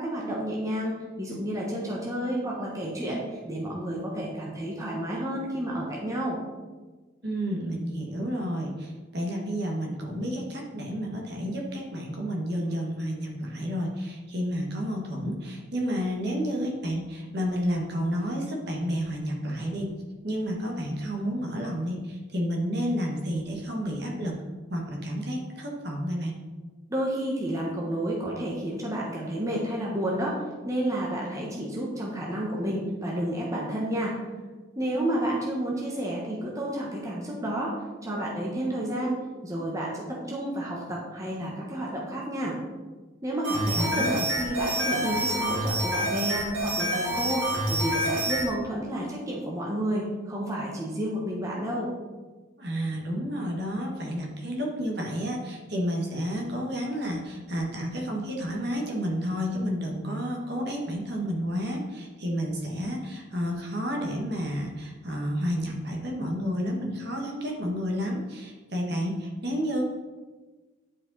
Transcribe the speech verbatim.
Các hoạt động nhẹ nhàng, ví dụ như là chơi trò chơi hoặc là kể chuyện để mọi người có thể cảm thấy thoải mái hơn khi mà ở cạnh nhau. Ừm, mình hiểu rồi. Vậy là bây giờ mình cũng biết cái cách để mà có thể giúp các bạn của mình dần dần hòa nhập lại rồi khi mà có mâu thuẫn. Nhưng mà nếu như các bạn mà mình làm cầu nối giúp bạn bè hòa nhập lại đi, nhưng mà có bạn không muốn mở lòng đi, thì mình nên làm gì để không bị áp lực hoặc là cảm thấy thất vọng vậy bạn? Đôi khi thì làm cầu nối có thể khiến cho bạn cảm thấy mệt hay là buồn đó, nên là bạn hãy chỉ giúp trong khả năng của mình và đừng ép bản thân nha. Nếu mà bạn chưa muốn chia sẻ thì cứ tôn trọng cái cảm xúc đó, cho bạn ấy thêm thời gian, rồi bạn sẽ tập trung vào học tập hay là các cái hoạt động khác nha. Nếu mà cảm thấy áp lực thì bạn có thể tìm cái sự hỗ trợ của bạn bè hoặc là thầy cô, bởi vì là giải quyết mâu thuẫn là trách nhiệm của mọi người, không phải chỉ riêng một mình bạn đâu. À, đúng rồi đó. Vậy là cái lúc như vậy á, thì mình sẽ cố gắng là, à, tạo cái không khí thoải mái cho mình thôi, chứ mình đừng có cố ép bản thân mình quá, thì mình sẽ, ờ, khó để mà, ờ, hòa nhập lại với mọi người lắm, mình khó gắn kết mọi người lắm. Vậy bạn, nếu như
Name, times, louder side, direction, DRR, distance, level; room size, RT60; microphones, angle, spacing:
voice 1, 0.0-6.4 26.9-34.3 34.8-42.6 43.2-51.9, right 1 dB, 15° right, -3 dB, 1.1 m, -30 dB
voice 2, 7.2-19.9 20.2-24.3 24.7-26.3 43.7-44.2 52.6-69.8, equal, 55° right, 0 dB, 1.5 m, -30 dB
sound 1, 43.4-48.5, right 1 dB, 75° right, 2.6 m, -27 dB
10.5 x 4.8 x 4.1 m, 1.3 s
head